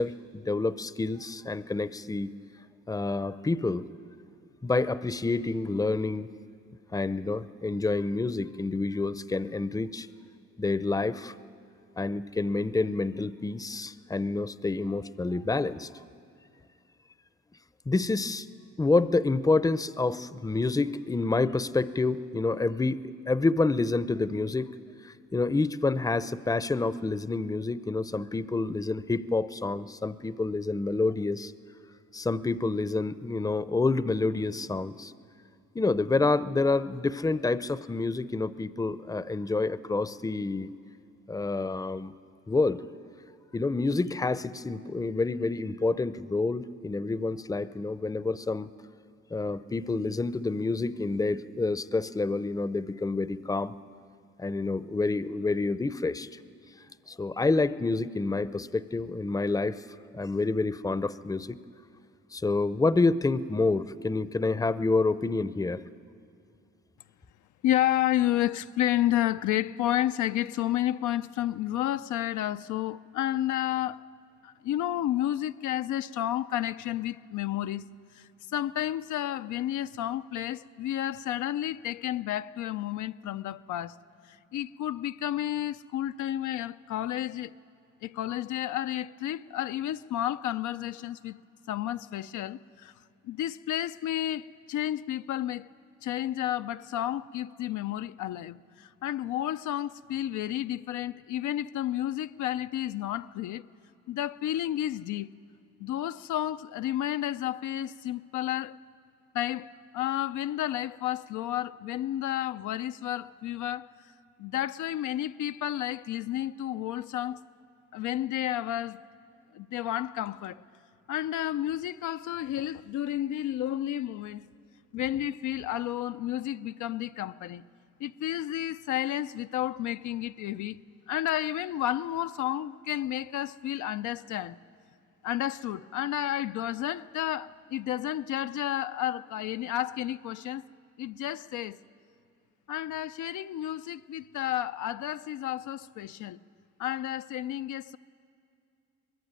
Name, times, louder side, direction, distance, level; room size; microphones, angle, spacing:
voice 1, 0.0-2.3 2.9-3.9 4.6-6.3 6.9-10.1 10.6-11.4 12.0-15.9 17.9-18.5 18.8-24.7 25.0-31.5 32.1-35.1 35.7-40.7 41.3-42.1 42.5-42.8 43.5-48.7 49.3-53.7 54.4-56.3 57.1-59.9 60.1-61.6 62.3-65.8, left 3 dB, 10° left, 0.6 m, -28 dB
voice 2, 67.6-74.0 74.4-77.9 78.1-84.0 84.3-87.5 88.0-91.4 91.7-92.9 93.2-95.7 96.0-103.6 104.1-105.3 105.8-108.8 109.3-113.9 114.4-117.4 117.9-119.0 119.5-120.6 121.1-124.5 124.9-127.6 128.0-130.8 131.1-134.6 135.2-140.6 141.0-141.8 142.7-146.4 146.8-148.0, left 12 dB, 80° left, 0.6 m, -31 dB
23.5 x 21.0 x 9.6 m
cardioid pair, 90°, 30 cm